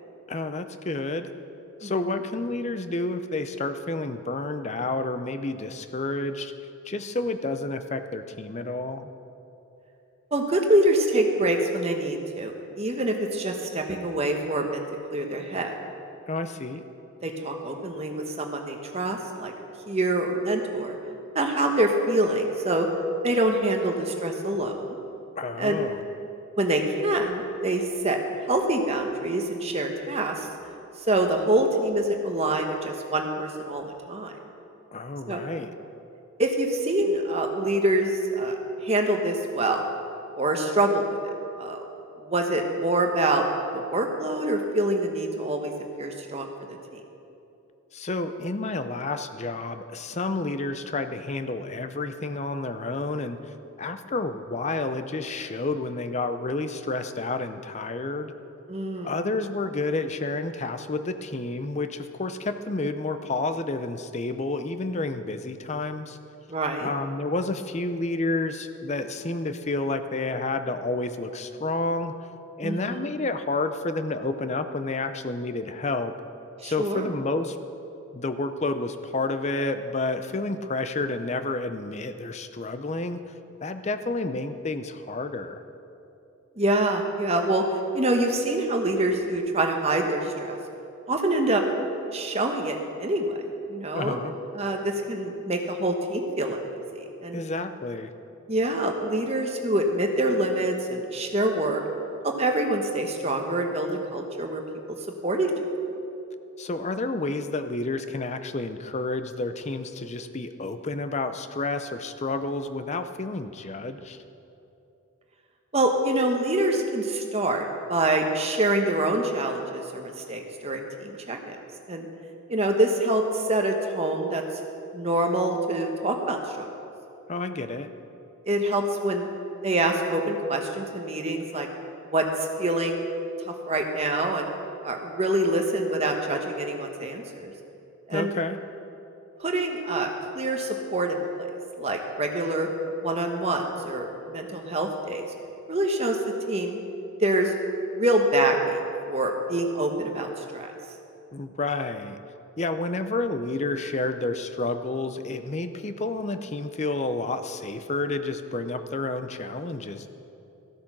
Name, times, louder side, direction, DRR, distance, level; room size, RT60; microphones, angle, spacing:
voice 1, 0.3-1.3 1.8-6.5 6.8-9.1 16.3-16.8 25.4-26.0 34.9-35.7 47.9-58.3 59.0-66.2 66.8-72.1 72.6-76.1 76.6-77.6 78.1-83.2 83.6-85.6 93.9-94.3 97.3-98.1 106.6-114.2 127.3-127.9 138.1-138.6 151.3-152.2 152.6-160.1, left 2 dB, 30° left, 10 dB, 0.5 m, -30 dB
voice 2, 10.3-14.8 15.1-15.7 17.2-19.5 19.9-21.0 21.3-22.9 23.2-25.0 25.6-25.8 26.6-30.5 31.0-34.4 35.3-35.4 36.4-39.9 40.3-41.2 41.6-41.8 42.2-43.5 43.7-45.7 46.0-47.0 58.7-59.1 66.5-66.9 72.6-73.1 76.6-77.1 86.6-90.6 91.1-91.6 92.1-93.4 93.7-94.2 94.6-97.4 98.5-101.8 102.2-104.6 105.2-105.5 115.7-121.6 121.9-122.1 122.5-124.4 124.9-126.7 128.5-129.3 129.6-131.7 132.1-133.0 133.5-134.5 134.8-137.5 138.1-138.3 139.4-141.5 141.8-142.7 143.0-145.3 145.7-146.2 146.5-146.8 147.2-147.5 147.9-150.7, right 1 dB, 30° right, 4 dB, 1.0 m, -25 dB
14.5 x 8.5 x 6.0 m, 2.8 s
head